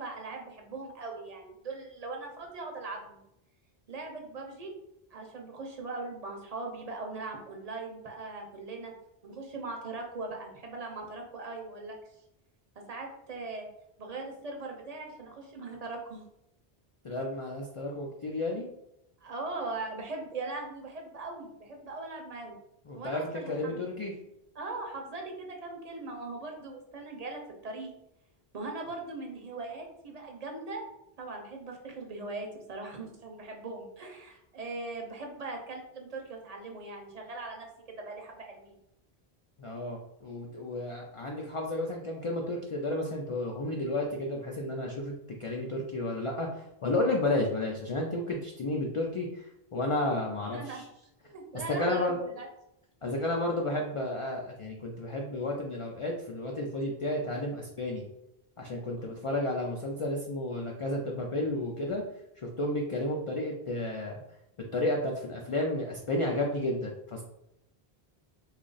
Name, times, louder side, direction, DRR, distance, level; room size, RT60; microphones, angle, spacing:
voice 1, 0.0-3.2 3.9-4.7 5.1-8.9 9.2-12.0 12.8-13.7 14.0-16.2 19.2-22.5 22.9-23.8 24.5-27.9 28.5-30.9 31.2-38.8 50.5-50.8 51.3-52.5 59.3-59.5, right 3 dB, 45° right, 2 dB, 0.7 m, -40 dB
voice 2, 17.0-18.7 22.9-24.1 39.6-45.1 45.4-50.8 51.7-52.2 53.0-58.0 58.6-62.0 62.6-64.2 64.7-67.2, left 1 dB, 50° left, 0 dB, 0.4 m, -32 dB
3.0 x 2.4 x 3.9 m, 0.83 s
omnidirectional pair, 1.0 m